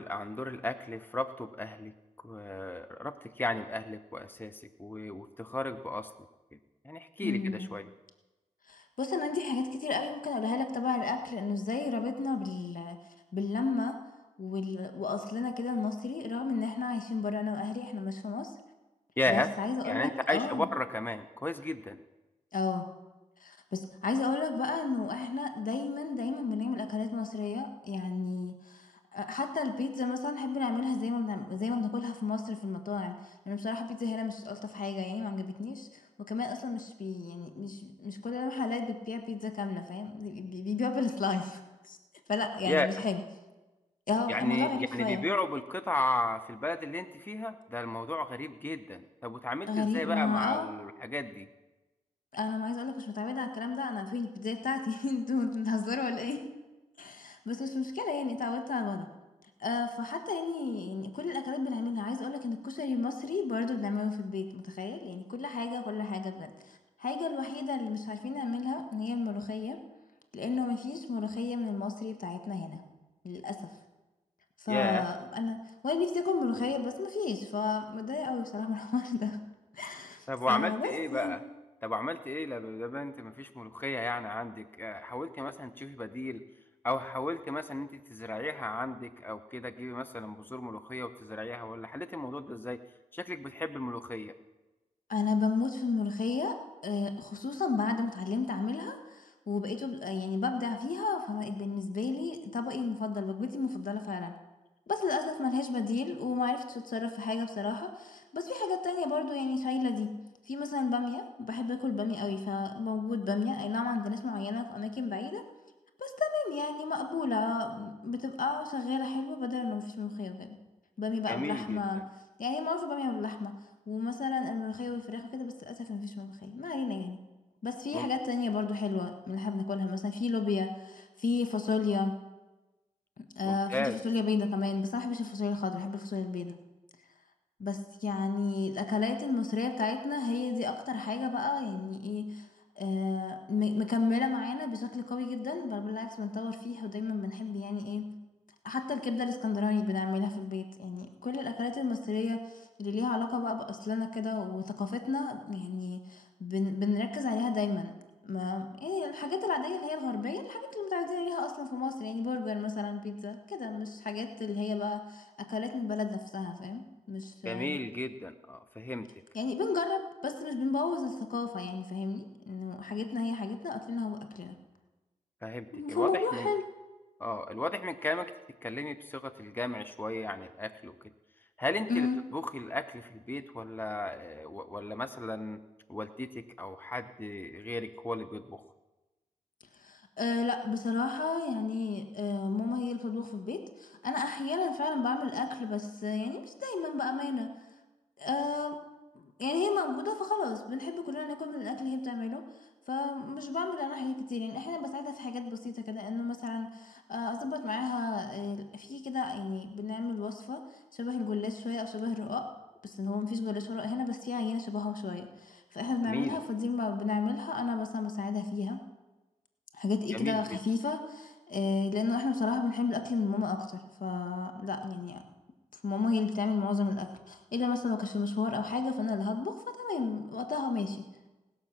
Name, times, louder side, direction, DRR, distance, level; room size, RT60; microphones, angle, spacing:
voice 1, 0.0-1.9 2.2-6.1 6.8-7.9 19.2-19.5 19.8-22.0 42.7-43.0 44.3-51.5 74.7-75.0 80.3-81.4 81.8-86.4 86.8-92.8 93.1-94.3 121.3-121.8 127.9-128.1 133.4-134.0 167.4-169.1 175.4-176.5 177.2-178.3 178.6-181.0 181.6-185.6 185.9-188.6 216.0-216.4 220.1-220.6, left 2 dB, 15° left, 9 dB, 0.8 m, -35 dB
voice 2, 7.2-7.7 8.7-13.0 13.3-14.0 14.4-18.5 19.3-20.7 22.5-22.9 23.4-42.0 42.3-43.2 44.1-45.2 49.7-50.7 52.3-56.5 57.0-59.1 59.6-69.8 70.3-72.8 73.2-73.7 74.6-79.4 79.7-81.4 95.1-96.6 96.8-104.3 104.9-110.2 110.5-115.4 116.0-120.6 121.0-122.0 122.4-123.6 123.9-127.2 127.6-132.2 133.2-136.6 137.6-142.5 142.8-148.1 148.6-157.9 158.2-167.8 169.3-174.6 175.7-176.6 181.9-182.2 189.8-197.5 198.2-198.8 199.1-202.4 202.9-210.6 210.9-212.5 212.8-218.8 219.7-225.2 225.8-231.1, left 4 dB, 60° left, 7 dB, 1.4 m, -33 dB
19.0 x 6.7 x 6.0 m, 1.1 s
supercardioid pair, 40°, 15 cm